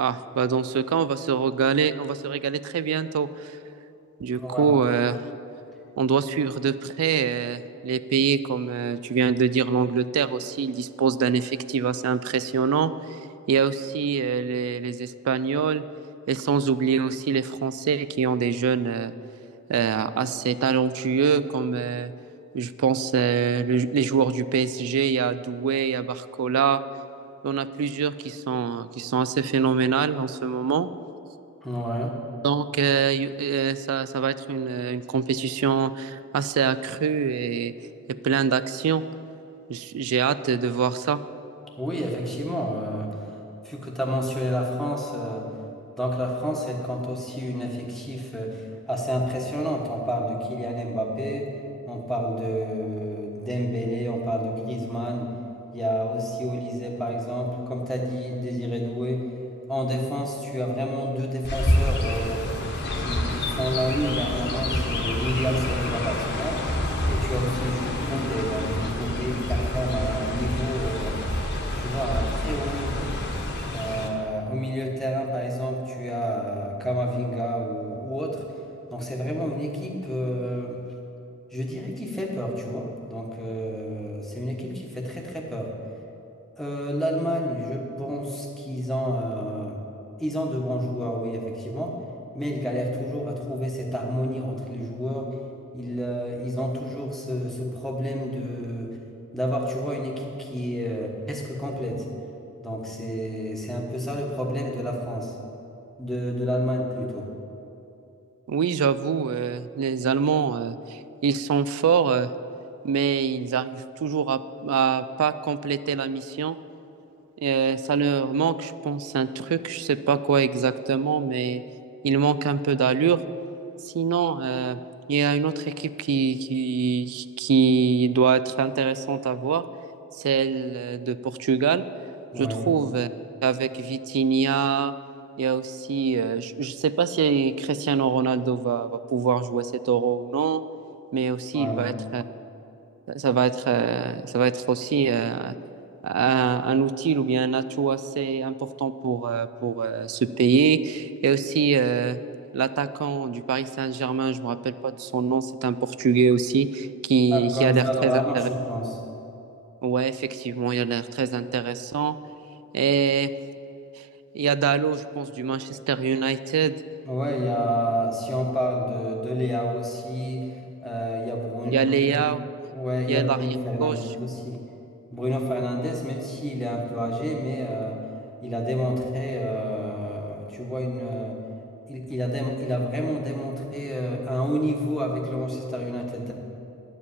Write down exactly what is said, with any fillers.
Ah, bah, dans ce cas, on va se regaler on va se régaler très bientôt. Du coup, Voilà. heu, on doit suivre de près, heu, les pays comme, heu, tu viens de le dire, l'Angleterre aussi, ils disposent d'un effectif assez impressionnant. Il y a aussi, heu, les les Espagnols et sans oublier aussi les Français qui ont des jeunes, heu heu, assez talentueux comme, heu, je pense, heu, le les joueurs du P S G, il y a Doué, il y a Barcola. Il y en a plusieurs qui sont qui sont assez phénoménales en ce moment. Ouais. Donc, heu, you heu, ça ça va être une, heu, une compétition assez accrue et et plein d'actions. J j'ai hâte de voir ça. Oui, effectivement, heu, vu que tu as mentionné la France, heu, donc la France, elle compte aussi un effectif, heu, assez impressionnant. On parle de Kylian Mbappé, on parle de Dembélé, on parle de Griezmann. Il y a aussi Olysée, par exemple. Comme tu as dit, Désiré Doué. En défense, tu as vraiment deux défenseurs, heu, qui qui font la une dernièrement, c'est Willian Saliba-Matip et tu as aussi Jude Koundé, donc Koundé, il performe à un niveau, heu, tu vois, à un très haut niveau. Euh, au milieu de terrain, par exemple, tu as euh, Kamavinga ou, ou autre. Donc c'est vraiment une équipe, euh, je dirais, qui fait peur, tu vois. Donc euh, c'est une équipe qui fait très très peur. Euh, L'Allemagne, je pense qu'ils ont, euh, ils ont de bons joueurs, oui, effectivement, mais ils galèrent toujours à trouver cette harmonie entre les joueurs. Ils, euh, ils ont toujours ce, ce problème de d'avoir, tu vois, une équipe qui est euh, presque complète. Donc c'est, c'est un peu ça le problème de la France, de, de l'Allemagne plutôt. Oui, j'avoue, heu, les Allemands, heu, ils sont forts, heu, mais ils arrivent toujours à à pas compléter la mission et ça leur manque, je pense, un truc, je sais pas quoi exactement, mais il manque un peu d'allure. Sinon, heu, il y a une autre équipe qui qui qui doit être intéressante à voir, celle de Portugal. Je Oui. trouve, heu, qu'avec Vitinha, il y a aussi, heu, je ne sais pas si Cristiano Ronaldo va va pouvoir jouer cet Euro ou non, mais aussi il va Ouais. être, heu, ça va être, heu, ça va être aussi, heu, un un outil ou bien un atout assez important pour, heu, pour, heu, ce pays. Et aussi, heu, l'attaquant du Paris Saint-Germain, je ne me rappelle pas de son nom, c'est un Portugais aussi Ah, qui qui a l'air Gonzalo très Ramos, intéressant. je pense. Ouais, effectivement, il a l'air très intéressant et il y a Dalot, je pense, du Manchester United. Ouais, il y a, si on parle de, de Léa aussi, euh, il y a Il y a Bruno, Léao, ouais, il il y y a a Bruno l'arrière Fernandes gauche. aussi. Bruno Fernandes, même s'il est un peu âgé, mais euh, il a démontré, euh, tu vois, une, euh, il, il a, dém- il a vraiment démontré euh, un haut niveau avec le Manchester United.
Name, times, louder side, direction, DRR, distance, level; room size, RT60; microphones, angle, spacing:
voice 1, 0.0-3.3 4.2-5.2 6.0-12.9 13.5-15.8 16.3-19.1 19.7-22.1 22.5-26.8 27.4-30.9 32.4-37.7 38.1-39.0 39.7-41.2 108.5-110.8 111.2-112.3 112.8-116.6 117.4-121.6 122.0-123.2 123.9-124.8 125.1-129.6 130.2-131.8 132.4-133.1 133.4-134.9 135.4-140.6 141.1-142.2 143.1-145.6 146.0-152.2 152.5-158.5 159.8-162.2 162.7-163.3 164.3-166.7 171.7-172.4 173.1-174.0, right 6 dB, 75° right, 15 dB, 0.4 m, -24 dB
voice 2, 4.3-4.7 31.6-32.1 41.8-43.1 43.6-45.5 46.0-51.5 51.9-55.3 55.7-59.2 59.7-62.5 62.9-66.6 67.1-71.2 71.7-73.1 73.7-78.4 78.9-80.8 81.5-85.7 86.6-89.8 90.2-92.0 92.3-95.3 95.7-98.9 99.3-102.1 102.6-105.3 106.0-107.3 132.3-132.7 141.5-141.9 157.3-159.0 167.0-170.5 170.8-172.2 172.7-174.6 175.1-178.0 178.4-181.4 181.9-186.3, equal, ahead, -1 dB, 1.2 m, -29 dB
Chirp tweet, 61.4-74.1, left 1 dB, 50° left, 1.1 m, -28 dB
11.0 x 5.0 x 8.3 m, 2.8 s
head